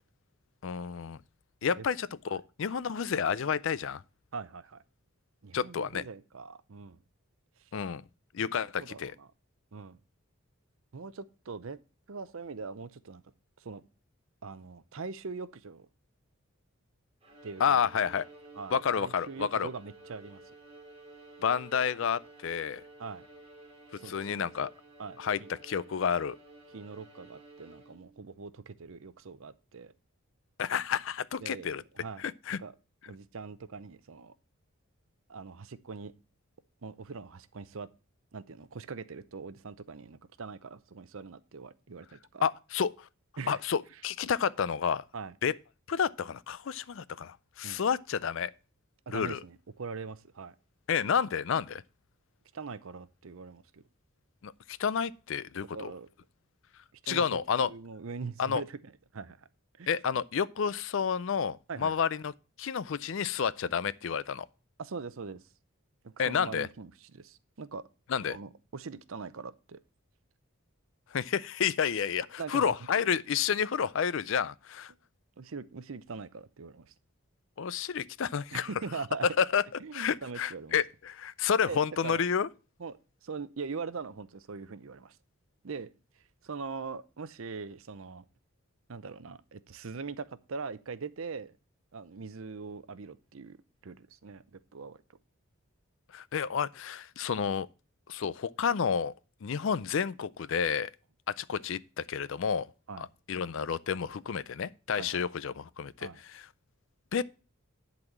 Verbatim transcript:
うん。やっえ、ぱりちょっとこう、日本の風情味わいたいじゃん。はいはいはい。日ちょっ本の風とはね。情か。うん。うん。浴衣どう着て。だろうな。うん。もうちょっと、別府はそういう意味ではもうちょっとなんか、その、あの、大衆浴場っていう感ああ、じで、はいはい。はい。わかるわ大衆かる。わかる。浴場がめっちゃあります。バンダイがあって、はい。普通そうです、そうです。になんかはい。木、入った記憶がある。木のロッカーがあって、なんかもうほぼほぼ溶けてる浴槽があって、溶けてで、るって。はい。なんか、おじちゃんとかに、その、あの、端っこに、お、お風呂の端っこに座っ、なんていうの、腰掛けてると、おじさんとかになんか汚いからそこに座るなって言われ、言われたりとか。あ、そう。あ、そう。聞きたかったのが、はい。別府だったかな鹿児島だったかなうん。座っちゃダメ。あ、ダルール。メですね。怒られます。はい。え、なんでなんで汚いからって言われますけど。な汚いってどういうこと？だから、人の違うの。あの、ケツの上にあの、座りたくない。はいはいはい。え、あの、浴槽のはいはい。周りの木の縁に座っちゃダメって言われたの。あ、そうです、そうです。浴え、槽のなんで周りの木の縁です。なんか、なんで？ あの、お尻汚いからって。いやいやいや、風呂なんか、入る、一緒に風呂入るじゃん。お尻、お尻汚いからって言われましお尻汚いかた。はい。ら。ダメって言われました。え、それで、本当だから、の理由？ほん、そう、いや、言われたのは本当にそういうふうに言われました。で、その、もし、その、なんだろうな、えっと、涼みたかったら、一回出て、あの、水を浴びろっていうルールですね、別府は割と。え、あれ、その、そう、他の日本全国であちこち行ったけれども、はい。あ、いろんな露店も含めてね、大はいはい衆浴場も含めて、はい。別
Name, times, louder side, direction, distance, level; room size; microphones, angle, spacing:
voice 1, 0.6-1.2 1.6-4.0 5.5-6.0 7.7-8.0 8.3-9.1 17.6-18.2 18.7-19.7 21.4-22.8 24.0-24.7 25.2-26.4 30.6-31.8 32.2-32.6 42.4-43.1 43.5-45.0 45.4-45.5 45.9-48.5 49.1-49.4 50.9-51.8 54.4-55.9 57.1-57.7 58.4-58.6 59.9-62.3 62.6-64.5 66.2-66.7 68.1-68.4 71.1-74.9 77.6-78.7 79.4-79.6 79.9-82.5 96.1-97.7 98.1-99.1 99.4-100.9 101.3-102.7 103.0-106.1 106.3-106.4 107.1-107.2, left 7 dB, 60° left, 0.4 m, -30 dB
voice 2, 4.3-4.8 5.4-7.0 8.8-9.3 9.7-10.0 10.9-11.8 12.1-13.2 13.6-13.8 14.4-15.9 17.4-17.8 18.6-20.5 23.0-23.2 23.9-24.5 25.0-25.5 26.7-29.9 31.4-32.3 32.6-32.7 33.1-34.3 35.3-36.1 36.8-37.9 38.3-42.5 43.4-43.6 45.1-45.3 47.6-47.8 49.1-50.5 52.5-53.8 55.7-56.1 57.0-57.2 57.6-59.5 59.8-59.9 61.7-62.0 64.8-65.4 66.0-67.8 68.3-69.8 72.4-72.8 75.4-76.9 78.5-79.3 79.8-80.8 81.7-82.2 82.8-85.2 85.6-85.9 86.4-88.2 88.9-91.5 91.9-93.6 93.8-95.0 102.9-103.1 105.0-105.2 106.0-106.2, right 4 dB, 65° right, 0.6 m, -42 dB
Bowed string instrument, 17.2-28.2, right 2 dB, 25° right, 2.4 m, -53 dB
11.0 x 4.1 x 7.2 m
head